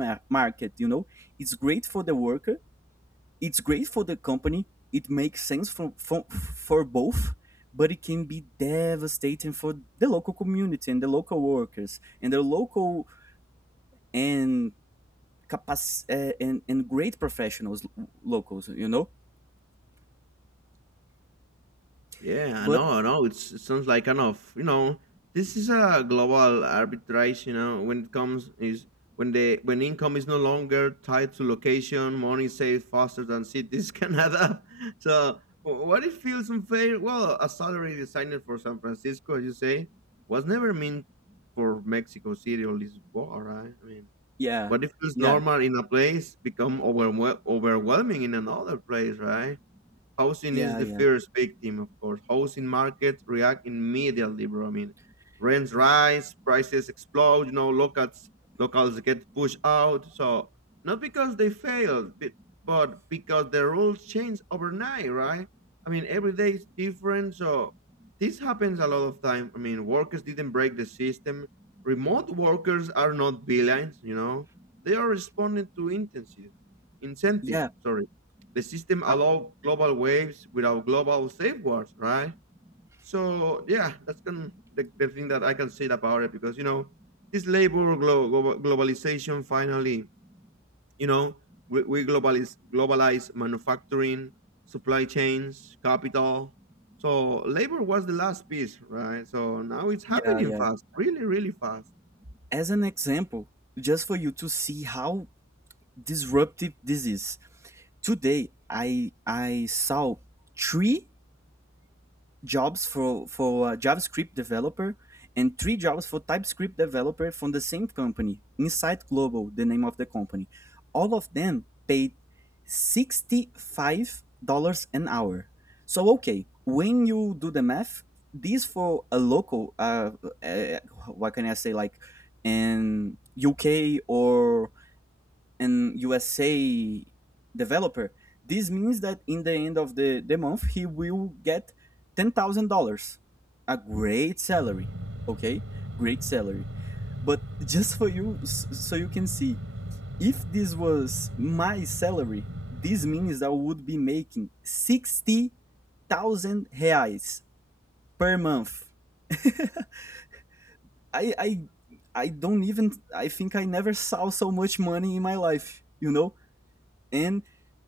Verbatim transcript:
ma- market, you know. It's great for the worker, it's great for the company, it makes sense for, for, for both, but it can be devastating for the local community and the local workers and the local and capac- uh, and, and great professionals, locals, you know. Yeah, I But know, I know. It's, it sounds like kind of, you know, this is a global arbitrage. You know, when it comes is when the when income is no longer tied to location, money saved faster than cities can add up. So, wh- what it feels unfair? Well, a salary designed for San Francisco, as you say, was never meant for Mexico City or Lisboa, right? I mean, yeah, what it feels yeah, normal in a place become overwhel- overwhelming in another place, right? Housing is yeah, the yeah, first victim, of course. Housing markets react immediately, bro. I mean, rents rise, prices explode. You know, locals locals get pushed out. So not because they failed, but but because the rules change overnight, right? I mean, every day is different. So this happens a lot of time. I mean, workers didn't break the system. Remote workers are not villains. You know, they are responding to intensive incentive. yeah. Sorry, the system I, allow global waves without global safeguards, right? So yeah, that's kind the, the thing that I can say about it because you know this labor glo- glo- globalization finally, you know, we, we globalize globalize manufacturing, supply chains, capital. So labor was the last piece, right? So now it's yeah, happening yeah. fast, really, really fast. As an example, just for you to see how disruptive this is. Today, I I saw three jobs for for a JavaScript developer and three jobs for TypeScript developer from the same company, Insight Global, the name of the company. All of them paid sixty-five dollars an hour. So okay, when you do the math, this for a local, uh, uh what can I say, like in U K or an U S A developer, this means that in the end of the, the month, he will get ten thousand dollars. A great salary, okay? Great salary. But just for you, so you can see, if this was my salary, this means I would be making sixty thousand reais per month. I, I, I don't even, I think I never saw so much money in my life, you know? And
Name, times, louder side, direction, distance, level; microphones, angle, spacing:
voice 1, 0.0-2.6 3.4-4.6 4.9-7.3 7.7-12.0 12.2-13.0 14.1-14.7 15.5-19.1 22.6-22.8 44.4-44.7 45.2-45.4 50.5-51.0 77.4-77.7 100.1-100.6 102.5-103.5 103.8-105.3 106.1-107.4 108.0-110.2 110.6-111.0 112.4-114.9 115.4-120.5 120.9-121.6 121.9-122.1 122.7-123.5 123.7-124.2 124.5-125.4 125.9-128.0 128.3-132.1 132.4-134.7 135.6-137.0 137.5-138.1 138.5-141.6 142.2-143.1 143.7-144.9 145.3-145.6 146.0-146.9 147.2-149.6 150.2-152.4 152.7-155.5 156.1-157.4 158.2-158.8 159.3-160.2 161.1-161.7 162.1-166.3 167.1-167.4, right 1 dB, 15° right, 3.2 m, -27 dB
voice 2, 22.2-25.0 25.3-28.8 29.2-35.4 35.6-39.9 40.3-41.0 41.6-44.0 44.7-46.3 46.6-49.6 50.2-54.9 55.4-58.1 58.6-60.5 60.8-62.3 62.7-65.5 65.9-67.7 68.2-71.5 71.8-74.4 74.8-76.5 77.0-77.6 77.8-78.1 78.5-82.3 83.1-84.5 84.8-86.9 87.3-90.1 91.0-91.4 91.7-94.3 94.7-96.5 97.0-101.8, right 3 dB, 85° right, 2.5 m, -26 dB
sound 1, 144.5-153.3, equal, 65° right, 7.1 m, -36 dB
head